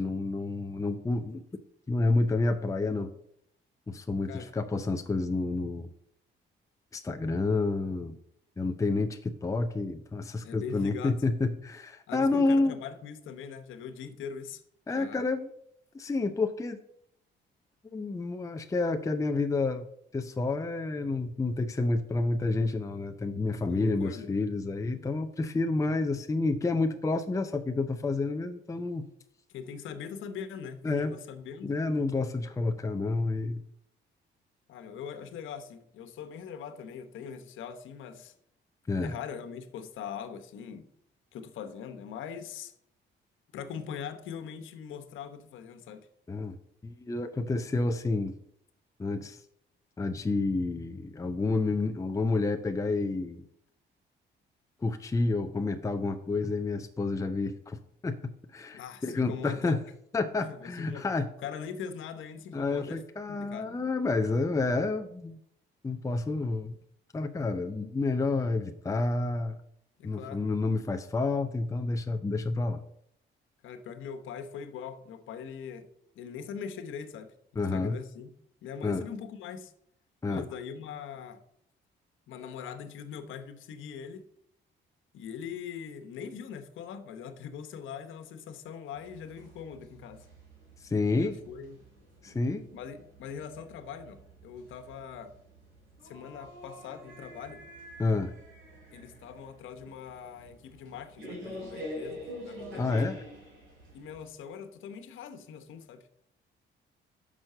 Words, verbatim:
Não, não, não, não é muito a minha praia, não. Não sou muito de ficar postando as coisas no, no Instagram. Eu não tenho nem TikTok, então essas É coisas bem pra mim. desligado. Às Ah, vezes quando o cara não. trabalha com isso também, né? Já vê o dia inteiro isso. É, Já. cara, sim, porque hum, acho que a, que a minha vida pessoal é, não, não tem que ser muito para muita gente, não, né? Tem minha Pouco família, meus acordo. filhos aí, então eu prefiro mais assim. E quem é muito próximo já sabe o que que eu tô fazendo mesmo, então não, Quem tem que saber, tá sabendo, né? Quem é, já tá sabendo. né, não gosto de colocar, não. E, Ah, meu, eu acho legal assim. Eu sou bem reservado também, eu tenho rede social assim, mas é é, raro eu realmente postar algo assim que eu tô fazendo. É mais pra acompanhar do que realmente mostrar o que eu tô fazendo, sabe? é. E já aconteceu assim, antes, a de alguma, meni- alguma mulher pegar e curtir ou comentar alguma coisa, e minha esposa já vi Ah, se perguntar. incomoda. Ou seja, o cara nem fez nada ainda, se Aí eu incomoda, falei, é complicado. cara, mas é, não posso. Fala, cara, melhor evitar, É não, claro. não me faz falta, então deixa, deixa pra lá. Cara, pior que meu pai foi igual. Meu pai, ele, ele nem sabe mexer direito, sabe? No Instagram, Aham, assim. Minha mãe sabe um ah, pouco mais. Mas ah, daí uma, uma namorada antiga do meu pai pediu pra seguir ele. E ele nem viu, né? Ficou lá. Mas ela pegou o celular e dava uma sensação lá e já deu incômodo aqui em casa. Já sim, foi. sim, Mas, em- mas em relação ao trabalho, não. Eu tava semana passada no trabalho. ah, Eles estavam atrás de uma equipe de marketing, sabe? Pra divulgar a empresa, divulgar a ah, companhia. é? E minha noção era totalmente errada, assim, no assunto, sabe?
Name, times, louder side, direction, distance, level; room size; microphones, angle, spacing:
voice 1, 0.0-1.4 1.9-3.1 3.9-5.9 6.9-8.2 8.6-12.8 14.9-15.5 15.9-16.8 17.9-19.9 20.1-29.1 30.8-31.1 31.6-33.6 38.9-39.2 46.3-46.6 46.8-48.3 49.0-49.4 50.0-53.4 54.8-58.2 58.5-59.8 60.1-61.3 62.5-65.4 65.8-66.8 67.1-69.6 70.0-72.8 77.6-78.0 78.8-79.0 80.2-80.5 90.8-91.4 92.2-92.6 98.0-98.3 102.7-103.2, left 3 dB, 15° left, 0.6 m, -29 dB
voice 2, 10.4-11.2 12.1-14.6 14.9-15.2 23.7-24.3 29.5-31.8 34.7-38.3 39.0-40.9 41.3-42.7 43.5-46.1 58.7-59.8 60.5-61.1 61.4-63.0 63.3-63.8 70.0-70.4 73.6-75.9 76.1-78.3 78.6-79.7 80.3-81.4 82.3-84.2 85.1-90.3 91.2-91.8 92.7-95.3 96.0-97.6 98.9-103.0 103.9-106.1, left 7 dB, 80° left, 1.0 m, -41 dB
sound 1, 88.9-104.3, equal, 90° right, 4.0 m, -47 dB
6.1 x 5.6 x 6.6 m
cardioid pair, 90°, 20 cm